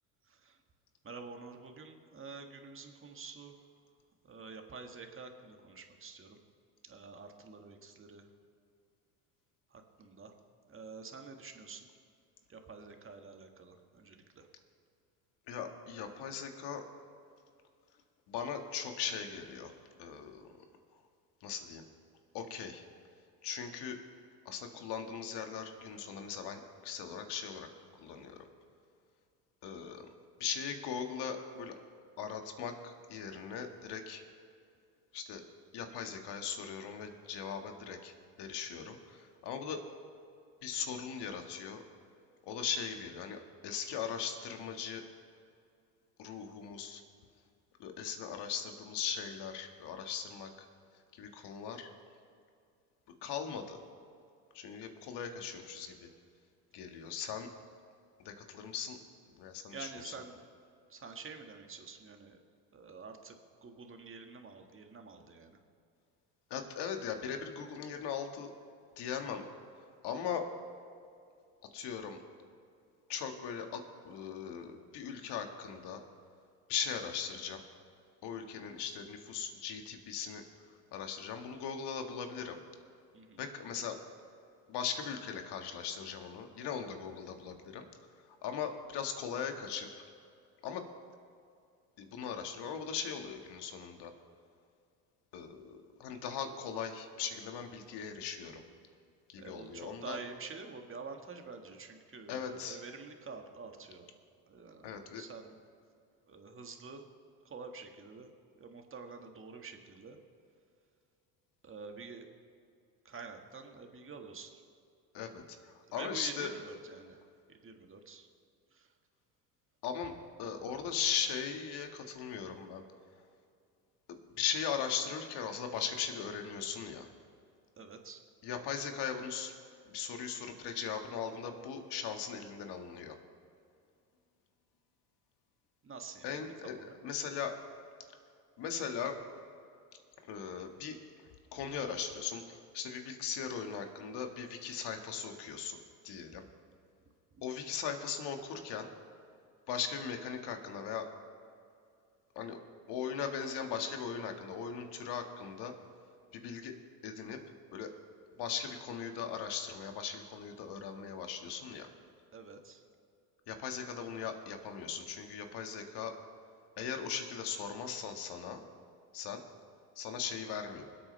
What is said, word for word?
Merhaba Onur. Bugün e, günümüzün konusu e, yapay zeka hakkında konuşmak istiyorum. E, artıları ve eksileri hakkında. E, sen ne düşünüyorsun yapay zeka ile alakalı öncelikle? Ya yapay zeka bana çok şey geliyor. Ee, nasıl diyeyim? Okey. Çünkü aslında kullandığımız yerler günün sonunda mesela ben kişisel olarak şey olarak kullanıyorum. Ee, bir şeyi Google'da böyle aratmak yerine direkt işte yapay zekaya soruyorum ve cevaba direkt erişiyorum. Ama bu da bir sorun yaratıyor. O da şey gibi hani eski araştırmacı ruhumuz, eskiden araştırdığımız şeyler, araştırmak gibi konular kalmadı. Çünkü hep kolaya kaçıyormuşuz gibi geliyor. Sen de katılır mısın? Veya sen Yani sen sen şey mi demek istiyorsun yani e, artık Google'un yerini mi aldı, yerine mi aldı yani? Ya, evet ya birebir Google'un yerini aldı diyemem. Ama atıyorum çok böyle at- ıı, bir ülke hakkında bir şey araştıracağım. O ülkenin işte nüfus G D P'sini araştıracağım. Bunu Google'da da bulabilirim. Hı hı. Ve mesela başka bir ülkeyle karşılaştıracağım onu. Yine onu da Google'da bulabilirim. Ama biraz kolaya kaçıp ama bunu araştırıyorum ama bu da şey oluyor günün sonunda. Ee, hani daha kolay bir şekilde ben bilgiye erişiyorum gibi E, bu oluyor. çok daha Ondan iyi bir şey değil mi? Bu bir avantaj bence çünkü evet, e, verimlilik art- artıyor. Yani evet ve sen e, hızlı, kolay bir şekilde ve muhtemelen de doğru bir şekilde e, bir kaynaktan e, bilgi alıyorsun. evet. Ama Ve bu işte yedi yirmi dört yani. yedi yirmi dört. ama e, orada şeye katılmıyorum ben. Bir şeyi araştırırken aslında başka bir şey de öğreniyorsun ya. Evet. Yapay zekaya bunu s- bir soruyu sorup direkt cevabını aldığında bu şansın elinden alınıyor. Nasıl En yani tam e, olarak? mesela mesela e, bir konuyu araştırıyorsun. İşte bir bilgisayar oyunu hakkında bir wiki sayfası okuyorsun diyelim. O wiki sayfasını okurken başka bir mekanik hakkında veya hani o oyuna benzeyen başka bir oyun hakkında, oyunun türü hakkında bir bilgi edinip böyle başka bir konuyu da araştırmaya, başka bir konuyu da öğrenmeye başlıyorsun ya. Evet. Yapay zekada bunu ya- yapamıyorsun. Çünkü yapay zeka eğer o şekilde sormazsan sana, sen sana şeyi vermiyor.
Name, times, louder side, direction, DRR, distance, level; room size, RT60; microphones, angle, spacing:
voice 1, 0.3-0.6 1.0-3.7 4.2-6.4 6.8-8.3 9.7-10.3 10.7-11.9 12.5-14.5 59.7-60.4 60.9-62.4 62.7-65.6 83.1-83.4 99.4-104.1 104.5-105.6 106.3-107.0 107.4-108.3 108.6-110.2 111.6-112.3 113.0-114.6 115.9-117.2 117.5-118.3 118.7-118.9 127.8-128.2 135.8-137.0 147.3-147.4 162.3-162.8, right 4 dB, 25° right, 4 dB, 1.7 m, -48 dB
voice 2, 15.5-16.8 18.3-19.7 20.0-20.5 21.4-21.8 22.3-22.8 23.4-24.0 24.5-27.7 28.0-28.5 29.6-30.0 30.4-31.8 32.2-34.2 35.1-35.4 35.7-38.1 38.4-39.8 40.6-41.8 42.4-45.0 46.2-47.0 47.8-50.5 51.1-51.9 53.2-53.8 54.5-56.0 56.7-57.5 58.2-59.0 59.3-60.1 66.5-68.5 69.0-69.5 70.0-70.5 71.7-72.2 73.1-76.0 76.7-77.6 78.2-80.4 80.9-82.6 83.4-84.0 84.7-87.9 88.4-90.1 90.6-90.8 92.0-94.1 95.3-98.6 99.3-100.2 102.3-102.8 104.8-105.2 115.1-116.5 119.8-120.1 120.4-122.8 124.1-127.1 128.4-129.5 129.9-133.2 136.2-136.8 137.0-137.6 138.6-139.2 140.3-141.0 141.5-145.8 146.0-146.4 147.4-148.9 149.7-151.1 152.4-152.6 152.9-155.7 156.3-156.7 157.0-157.4 157.7-157.9 158.4-161.9 163.5-166.2 166.8-168.6 169.1-169.4 170.0-170.9, left 7 dB, 60° left, 5 dB, 1.8 m, -39 dB
25.5 x 8.6 x 3.3 m, 2.4 s
hypercardioid pair, 80°, 46 cm